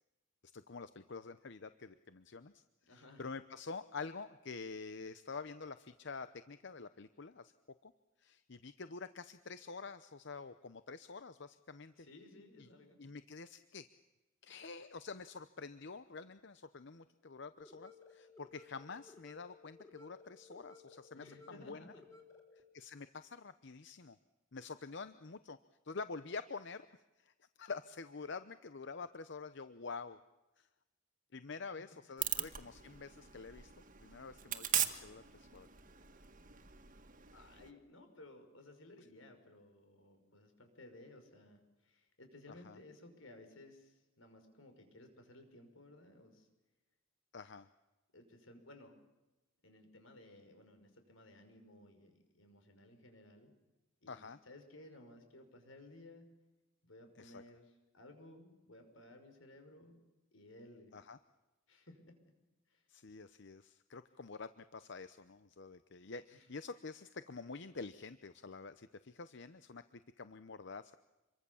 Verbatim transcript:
Estoy como las películas de Navidad que que mencionas, Ajá. pero me pasó algo que estaba viendo la ficha técnica de la película hace poco, y vi que dura casi tres horas, o sea, o como tres horas, básicamente, Sí, sí, es y larga. y me quedé así que, ¿qué? O sea, me sorprendió, realmente me sorprendió mucho que durara tres horas, porque jamás me he dado cuenta que dura tres horas, o sea, se me hace tan buena que se me pasa rapidísimo. Me sorprendió en mucho. Entonces, la volví a poner para asegurarme que duraba tres horas, yo: "Guau". Primera vez, o sea, después de como cien veces que la he visto, primera vez que me doy cuenta que dura tres horas. Ay, no, pero, o sea, sí le diría, pero, pues, es parte de, o sea, Ajá. especialmente eso que a veces nada más como que quieres pasar el tiempo, ¿verdad? Os Ajá. especial bueno, en el tema de, bueno, en este tema de ánimo y y emocional en general, y, Ajá. ¿sabes qué? Nomás quiero pasar el día, voy a poner Exacto. algo, voy a apagar mi cerebro y dele. Ajá. Sí, así es. Creo que con Borat me pasa eso, ¿no? O sea, de que y y eso que es, este, como muy inteligente, o sea, la ver si te fijas bien, es una crítica muy mordaz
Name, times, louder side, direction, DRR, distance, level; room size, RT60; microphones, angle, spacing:
voice 1, 0.5-2.6 2.9-7.5 7.8-7.9 8.2-11.9 12.6-12.7 13.0-13.8 14.4-21.9 22.7-24.2 24.5-25.6 25.8-26.9 27.2-30.2 30.6-30.7 31.3-33.7 34.0-35.7 42.6-42.8 47.3-47.7 54.1-54.4 57.2-57.4 60.9-61.2 62.9-70.9, left 4 dB, 60° left, 12 dB, 0.8 m, -47 dB
voice 2, 2.9-3.2 12.0-13.0 21.1-22.0 31.7-31.8 32.3-32.4 37.3-46.5 48.1-48.9 49.6-53.5 54.0-54.2 54.5-56.3 56.8-60.0 60.3-61.0 61.7-62.1 62.7-62.8 66.3-66.4, left 1 dB, 85° left, 6 dB, 5.9 m, -58 dB
sound 1, 17.6-22.6, left 4 dB, 15° left, 3.9 m, -59 dB
sound 2, 32.2-37.7, right 11 dB, 40° right, 1.8 m, -40 dB
27.5 x 23.5 x 7.2 m, 1.1 s
head